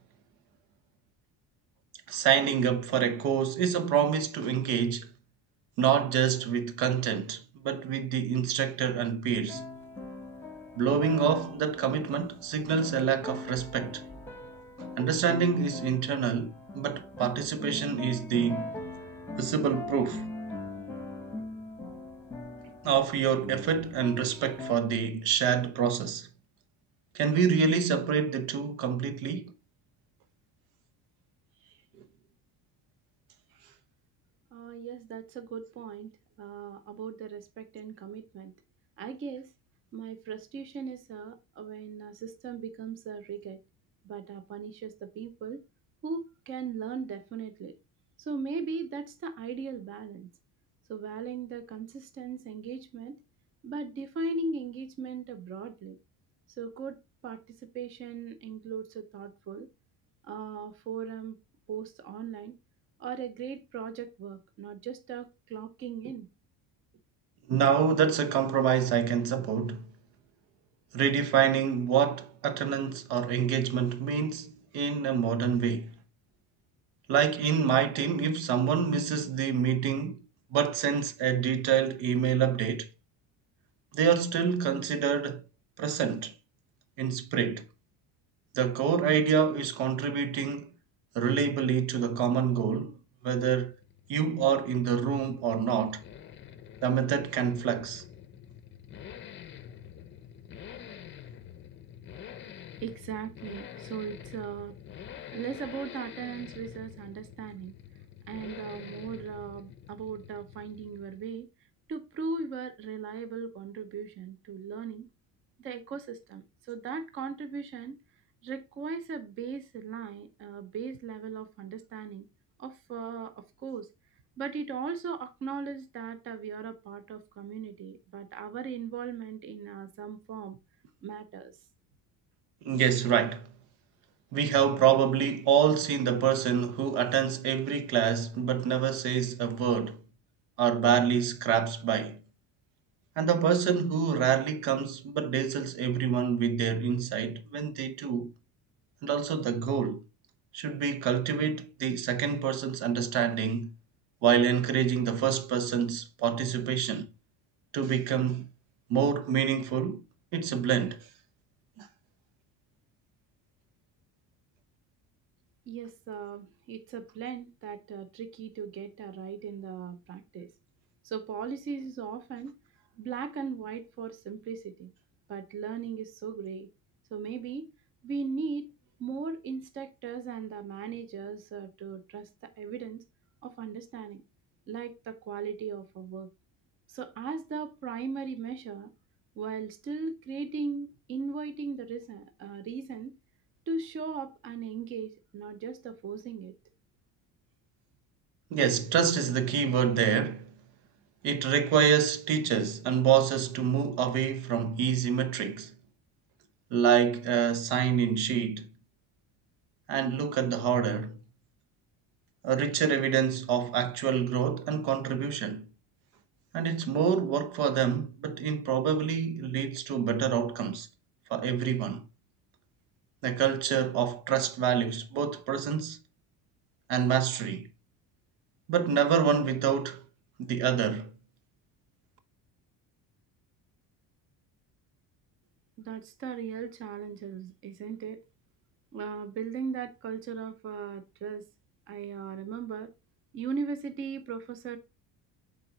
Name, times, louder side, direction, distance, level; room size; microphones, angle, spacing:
voice 1, 2.1-5.1 5.8-9.6 10.8-14.0 15.0-18.7 19.4-20.2 22.8-26.3 27.1-29.5 67.5-69.9 70.9-75.9 77.1-80.2 80.5-82.9 83.9-85.4 85.8-86.3 87.0-87.6 88.5-90.7 91.1-92.9 93.2-93.7 94.1-96.0 96.8-98.0 132.6-133.5 134.3-140.0 140.6-142.2 143.2-148.3 149.0-150.0 150.5-153.7 154.2-157.1 157.7-158.5 158.9-160.0 160.3-161.0 161.8-161.9 198.5-200.5 201.2-205.7 206.7-208.7 209.9-211.2 212.4-215.6 216.5-220.9 221.3-222.0 223.2-226.0 226.9-227.7 228.7-230.0 230.4-231.1, right 8 dB, 75° right, 1.0 m, -27 dB
sound 1, 9.3-24.7, left 2 dB, 5° left, 0.9 m, -41 dB
voice 2, 34.5-36.1 36.4-38.5 39.0-39.5 39.9-43.6 44.0-45.6 46.0-47.8 48.2-50.3 50.9-53.2 53.6-56.0 56.6-57.4 57.7-59.7 60.2-61.4 61.7-62.6 63.0-66.3 102.8-104.8 105.3-107.8 108.3-111.5 111.9-115.1 115.6-118.0 118.4-122.3 122.6-123.9 124.4-130.6 131.0-131.5 165.7-170.5 171.0-172.5 173.0-174.9 175.3-176.7 177.1-177.7 178.0-178.7 179.0-183.0 183.4-184.2 184.7-186.3 186.9-188.9 189.4-193.1 193.7-196.5 235.8-238.2 238.9-241.5 241.9-242.9 243.3-244.8, right 6 dB, 30° right, 0.6 m, -38 dB
sound 2, 93.6-111.4, left 9 dB, 30° left, 0.6 m, -47 dB
7.5 x 4.1 x 3.8 m
cardioid pair, 180°, 39 cm